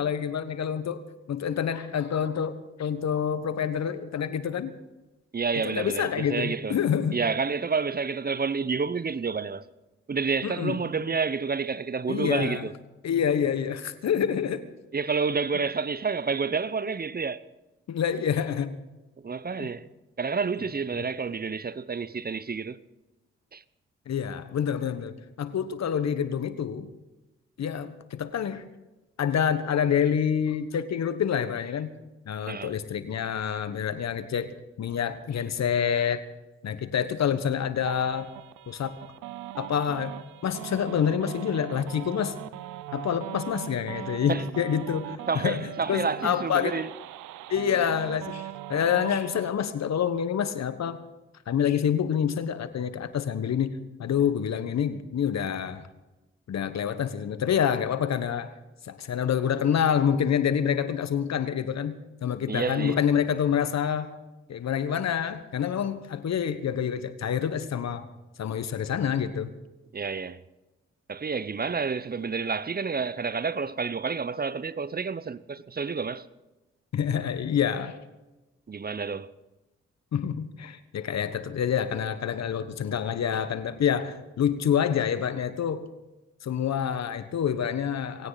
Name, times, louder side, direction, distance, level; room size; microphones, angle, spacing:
voice 1, 0.0-2.5 2.8-4.7 5.6-7.2 10.4-10.8 12.1-12.7 13.0-14.6 17.9-18.8 19.6-19.7 24.1-26.9 27.6-28.6 29.2-31.9 32.3-34.5 34.8-36.2 36.6-38.3 38.7-38.9 39.6-40.1 40.4-42.4 42.9-45.6 45.9-46.8 47.5-51.0 51.5-55.8 56.5-58.5 58.8-64.1 64.5-68.1 68.4-69.5 76.9-78.0 80.1-85.8 86.4-88.3, left 8 dB, 60° left, 1.3 m, -27 dB
voice 2, 5.3-6.8 7.1-9.7 10.1-12.7 14.9-17.4 19.2-19.9 20.2-22.8 23.5-23.6 32.5-32.7 44.3-44.4 45.3-46.9 62.5-63.0 69.9-70.4 71.1-76.3 78.7-79.3, right 5 dB, 30° right, 0.8 m, -29 dB
sound 1, 37.9-49.5, right 14 dB, 80° right, 0.7 m, -40 dB
19.5 x 17.5 x 4.1 m
hypercardioid pair, 40°, 30 cm